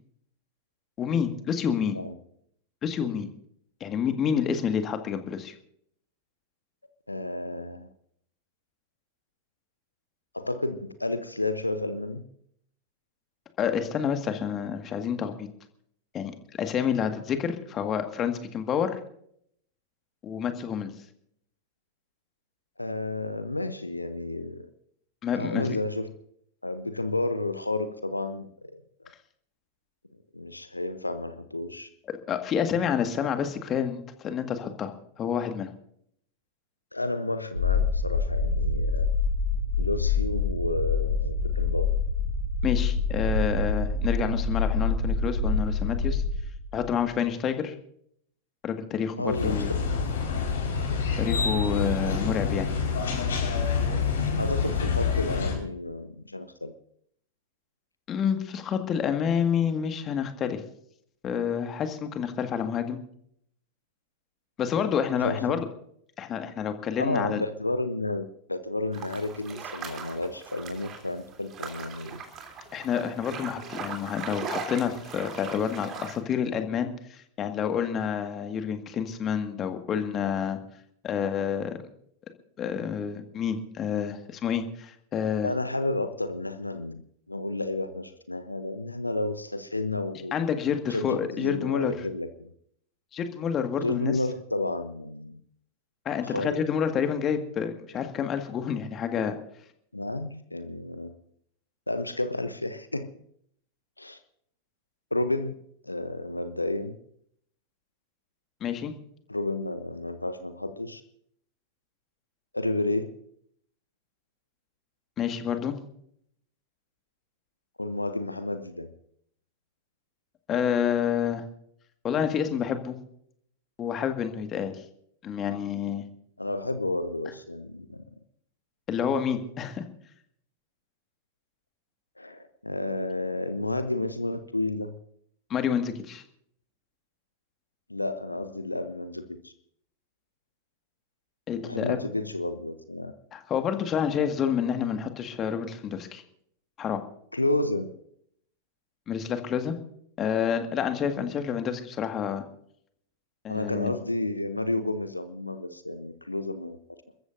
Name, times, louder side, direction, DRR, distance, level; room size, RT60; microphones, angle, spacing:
voice 1, 1.0-2.0 2.8-3.3 3.8-5.5 13.6-15.5 16.1-16.3 16.6-19.0 20.2-20.9 25.2-25.7 32.3-34.9 35.2-35.7 42.6-46.2 46.7-47.7 48.6-49.7 51.2-52.7 58.1-60.6 61.2-63.0 64.6-65.7 66.2-67.4 72.7-80.6 81.0-81.8 82.6-85.5 90.3-91.9 93.1-94.2 96.1-99.4 108.6-108.9 115.2-115.8 120.5-121.4 122.0-123.0 123.8-124.8 125.2-126.0 128.9-129.8 135.5-136.2 141.5-142.0 143.3-146.2 146.8-147.0 149.1-149.8 150.2-152.4 153.4-153.9, left 8 dB, 30° left, 7 dB, 1.8 m, -28 dB
voice 2, 7.1-7.9 10.3-12.3 22.8-24.7 25.4-26.2 26.6-29.1 30.3-31.9 36.9-39.0 39.8-41.9 49.2-49.8 54.4-56.7 65.2-65.6 67.0-72.2 85.4-87.0 87.3-90.4 90.9-92.5 93.8-95.4 96.2-96.6 99.9-101.2 101.9-103.1 104.0-104.2 105.1-105.5 105.8-107.0 109.3-111.0 112.5-113.1 117.8-118.9 126.4-128.0 132.2-135.0 137.9-139.5 141.6-143.1 147.3-147.9 151.1-151.3 153.5-156.8, left 2 dB, 85° left, 11 dB, 0.8 m, -31 dB
sound 1, 37.5-47.1, left 4 dB, 85° right, 4.1 m, -26 dB
sound 2, 49.3-55.5, left 5 dB, 65° left, 5.0 m, -27 dB
sound 3, 68.9-76.2, right 6 dB, 30° right, 3.2 m, -39 dB
29.5 x 14.5 x 2.6 m, 0.68 s
figure-of-eight pair, 90°, 0 cm